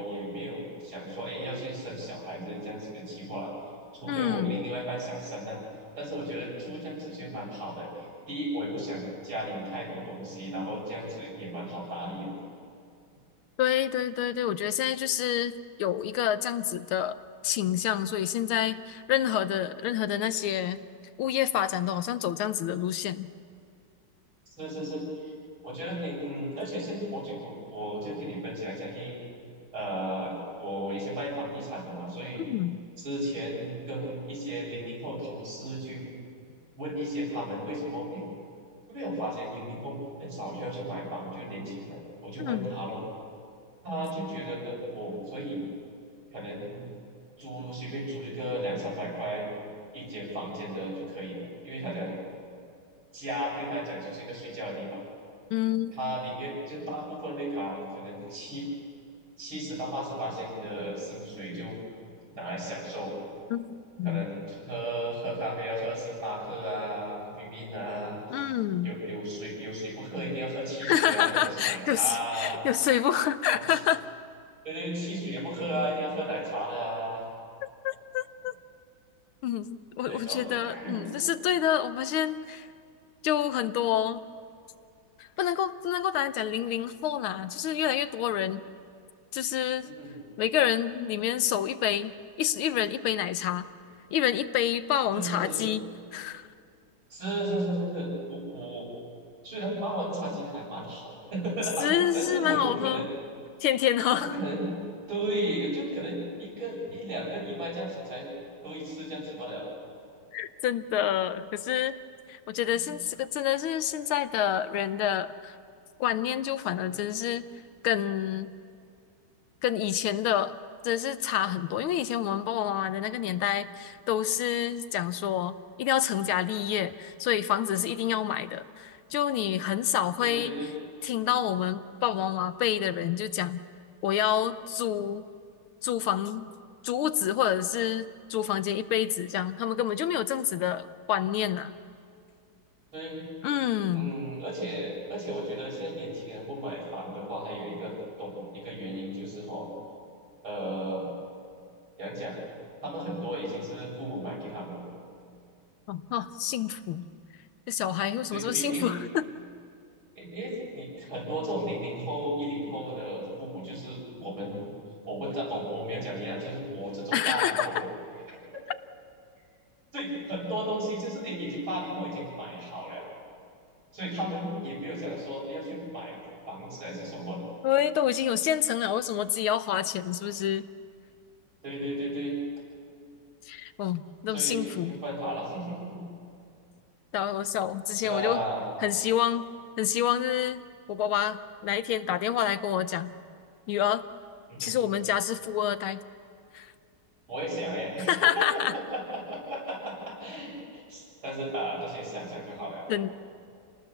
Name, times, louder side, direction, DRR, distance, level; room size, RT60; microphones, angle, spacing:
voice 1, 0.0-3.5 4.0-5.6 5.9-12.3 24.6-25.3 25.6-29.2 29.7-32.4 33.0-36.0 36.8-38.2 38.9-43.0 43.8-45.6 46.3-46.9 47.4-49.5 49.9-52.2 53.1-55.0 55.9-58.7 59.4-61.8 62.3-63.2 64.0-68.5 68.8-72.6 73.5-73.8 74.6-77.2 80.1-81.3 89.8-90.2 95.1-95.6 97.1-98.9 99.4-103.0 104.1-108.3 108.6-109.7 112.7-112.9 116.7-116.8 130.2-130.7 142.9-143.2 143.9-149.7 150.4-151.1 152.0-152.4 152.8-154.9 158.3-158.9 160.1-164.7 165.0-167.9 168.3-168.4 169.9-173.1 173.9-176.2 176.5-177.5 181.6-182.3 184.3-186.1 188.0-188.6 194.5-194.7 197.3-203.1, equal, 80° right, -4 dB, 8.4 m, -34 dB
voice 2, 4.1-4.6 13.6-17.2 17.4-20.8 21.2-23.3 32.5-32.8 42.4-42.7 55.5-55.9 63.5-64.3 68.3-68.9 70.8-74.0 77.8-78.5 79.4-82.7 83.2-84.2 85.2-88.6 89.3-89.9 90.4-92.1 92.4-93.6 94.1-95.8 96.1-96.5 101.8-103.1 103.6-104.3 110.3-111.9 112.3-115.6 116.0-117.4 117.8-118.5 119.6-120.5 120.8-130.5 131.0-133.6 134.0-135.2 135.8-136.5 136.8-141.7 143.4-144.1 155.9-157.0 157.7-159.2 167.1-167.7 174.3-174.4 177.6-180.7 183.5-185.0 187.1-188.4 188.8-189.4 189.8-193.1 193.7-194.0 194.6-196.0 196.5-196.7 198.1-198.7 202.9-203.1, left 11 dB, 85° left, 13 dB, 1.6 m, -28 dB
28.5 x 19.5 x 6.9 m, 2.4 s
omnidirectional pair, 2.2 m